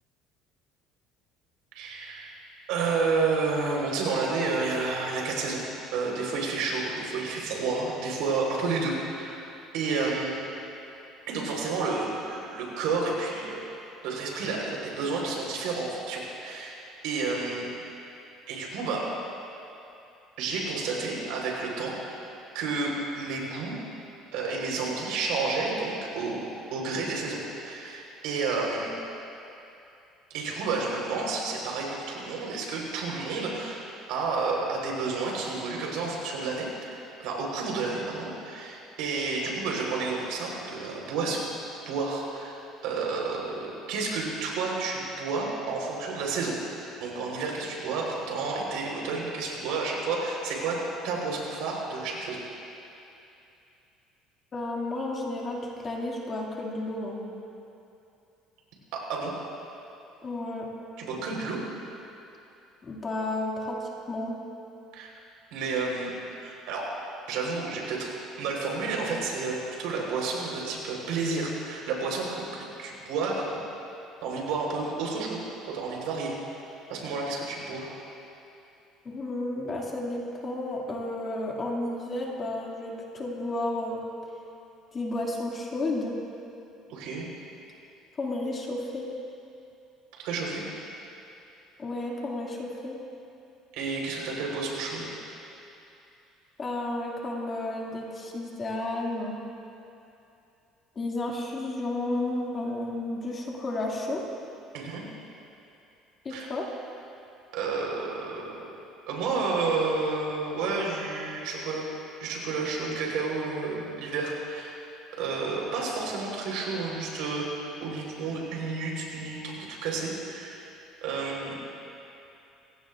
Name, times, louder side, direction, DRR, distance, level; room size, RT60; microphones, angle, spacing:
voice 1, 1.7-2.3 2.7-5.6 5.9-9.5 9.7-10.4 11.3-13.6 14.0-17.7 18.5-19.1 20.4-22.3 22.5-23.7 24.3-26.4 26.7-29.0 30.3-41.4 41.9-46.5 47.0-50.8 51.0-52.4 58.9-59.3 61.0-61.6 64.9-65.1 65.5-66.1 66.4-66.9 67.3-68.1 68.4-73.6 74.2-76.3 76.9-77.9 86.9-87.2 90.2-90.6 93.7-95.1 104.7-105.0 106.3-106.5 107.5-108.6 109.1-111.9 112.2-114.8 115.2-120.6 121.0-121.6, right 4 dB, 85° right, -2 dB, 4.1 m, -30 dB
voice 2, 54.5-57.2 60.2-60.7 62.8-64.4 79.0-84.1 84.9-86.1 88.2-89.1 91.8-93.0 96.6-99.4 101.0-104.2 106.2-106.7, left 2 dB, 25° left, -2 dB, 2.2 m, -32 dB
26.0 x 16.5 x 2.5 m, 2.8 s
cardioid pair, 155°, 0 cm